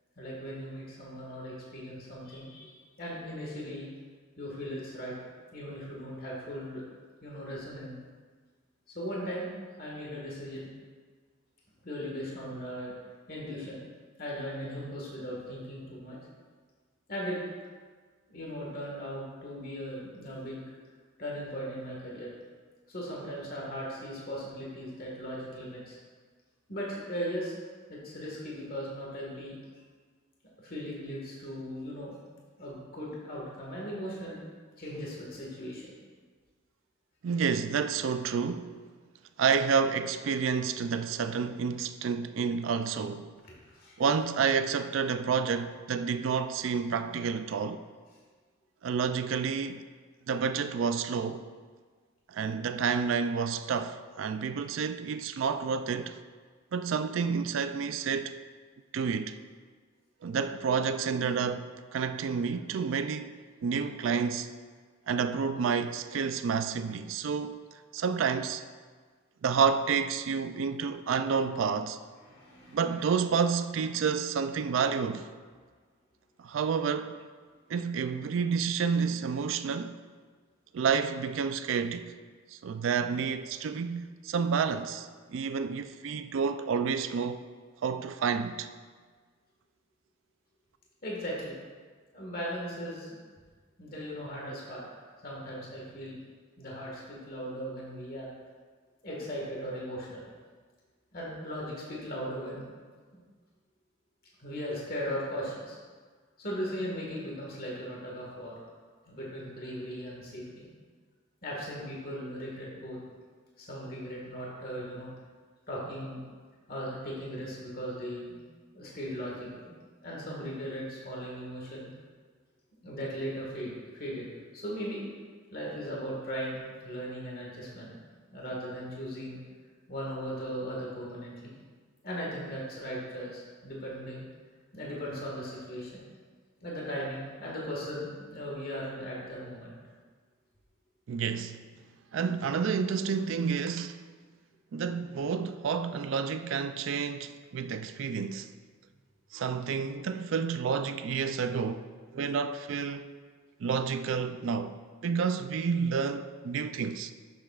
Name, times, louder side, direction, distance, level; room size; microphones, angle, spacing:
voice 1, 0.2-3.9 4.4-5.1 5.5-6.8 7.2-7.9 8.9-9.5 9.8-10.7 11.8-12.9 13.3-13.8 14.2-16.2 17.1-17.4 18.3-20.6 21.2-22.3 22.9-26.0 26.7-27.5 27.9-29.5 30.6-32.2 32.6-34.4 34.8-35.9 43.5-44.0 72.2-72.8 73.9-74.0 91.0-91.6 92.1-93.2 93.8-94.8 95.2-96.2 96.6-98.3 99.0-100.2 101.1-102.6 104.4-105.8 106.4-108.5 109.1-110.7 111.4-113.0 113.6-115.1 115.7-116.2 116.7-118.4 118.7-119.7 120.0-121.9 122.8-124.3 124.5-125.0 125.5-127.9 128.3-129.4 129.9-131.5 132.0-134.2 134.7-136.0 136.6-139.8, equal, 45° left, 1.7 m, -38 dB
voice 2, 37.2-38.7 39.4-43.3 44.0-47.8 48.8-49.8 50.3-51.4 52.3-56.2 56.7-58.3 58.9-59.3 60.2-64.5 65.1-67.6 67.9-68.6 69.4-72.0 72.7-75.3 76.4-77.2 77.7-80.0 80.7-82.1 82.5-87.4 87.8-88.7 141.1-141.6 142.1-144.0 144.7-148.5 149.3-151.9 152.1-153.0 153.6-154.8 155.0-157.1, right 6 dB, 70° right, 0.3 m, -29 dB
11.0 x 6.8 x 2.4 m
head